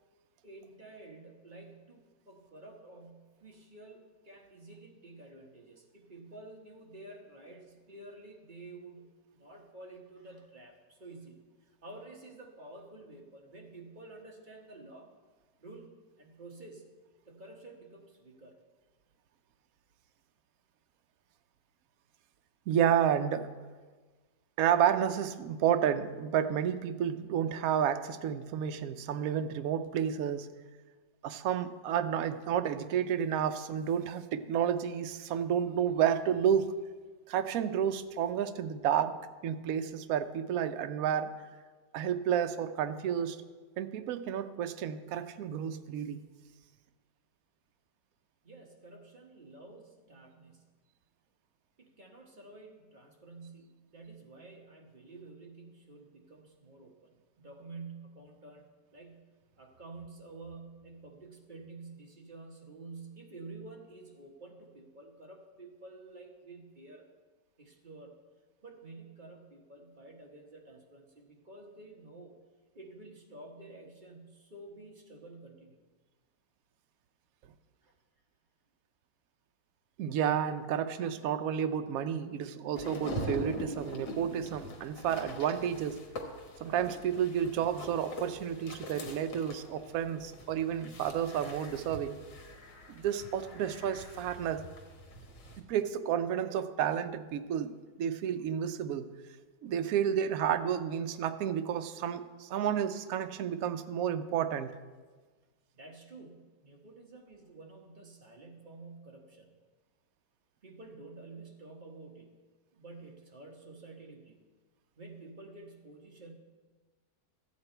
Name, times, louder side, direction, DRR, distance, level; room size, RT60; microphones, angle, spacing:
voice 1, 0.4-15.1 15.6-16.9 17.3-18.6 48.4-50.7 51.8-59.3 59.6-67.1 67.6-68.2 68.6-72.4 72.7-75.8 77.8-77.9 105.7-109.5 110.6-112.4 112.7-114.4 115.0-116.3, right 3 dB, 30° right, 1 dB, 1.2 m, -50 dB
voice 2, 22.7-23.5 24.6-30.5 31.2-36.8 37.3-39.1 39.4-41.3 41.9-43.4 43.8-46.2 80.0-86.0 86.6-92.2 92.9-94.6 95.7-99.1 99.6-104.7, right 9 dB, 65° right, 9 dB, 0.9 m, -31 dB
sound 1, 82.8-95.6, left 1 dB, 80° left, 2.1 m, -43 dB
14.0 x 8.8 x 4.5 m, 1.4 s
omnidirectional pair, 1.9 m